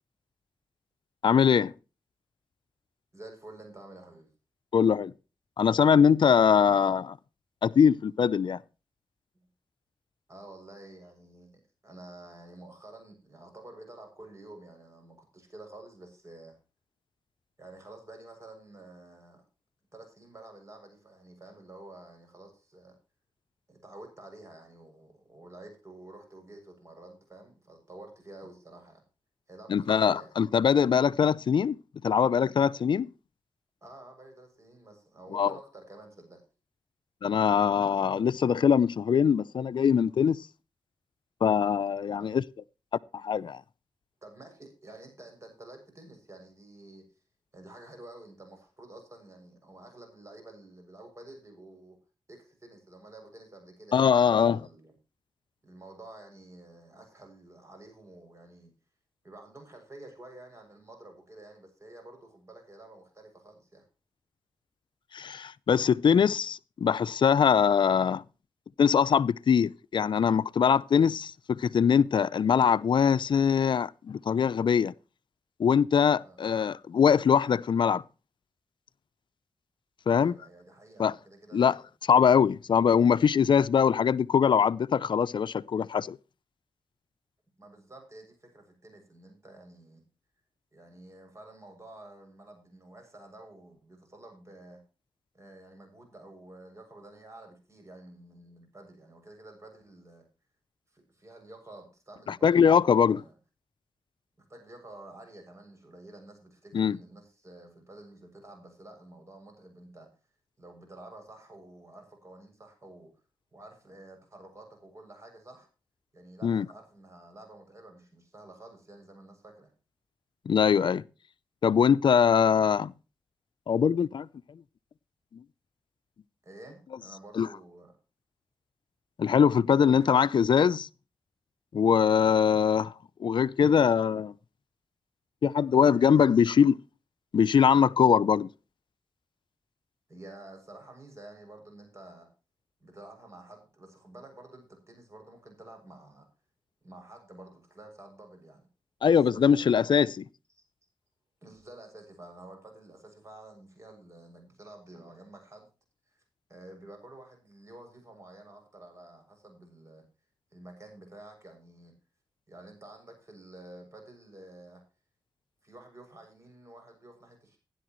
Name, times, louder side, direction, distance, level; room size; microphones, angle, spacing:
voice 1, 1.2-1.7 4.7-5.1 5.6-7.2 7.6-8.6 29.7-31.8 32.0-33.1 35.3-35.5 37.2-40.4 41.4-42.4 43.1-43.6 53.9-54.7 65.1-68.2 68.8-74.9 75.6-78.0 80.1-80.3 81.0-81.1 81.5-86.2 102.3-103.2 106.7-107.0 116.4-116.7 120.5-121.0 121.6-122.9 123.7-124.3 127.4-127.5 129.2-130.9 131.7-132.9 133.2-134.3 135.4-136.7 137.3-138.5 149.0-150.2, left 7 dB, 65° left, 0.6 m, -22 dB
voice 2, 3.1-4.3 9.3-9.5 10.3-16.6 17.6-19.4 19.9-23.0 23.7-29.0 29.5-30.3 33.8-36.4 42.1-42.3 44.2-47.1 47.5-52.0 52.3-54.9 55.6-58.7 59.2-63.9 76.2-76.4 80.1-81.8 87.6-90.0 90.7-94.8 95.3-100.3 100.9-103.3 104.5-110.1 110.6-113.2 113.5-115.7 116.1-119.7 126.4-127.9 129.8-130.1 135.8-136.5 140.1-142.3 142.8-146.3 146.8-148.7 149.0-149.7 150.1-150.2 150.6-150.7 151.4-155.7 156.1-156.2 156.5-160.1 160.5-161.9 162.5-164.8 165.6-167.6, right 2 dB, 35° right, 7.2 m, -50 dB
16.5 x 11.0 x 3.1 m
cardioid pair, 70°, 9 cm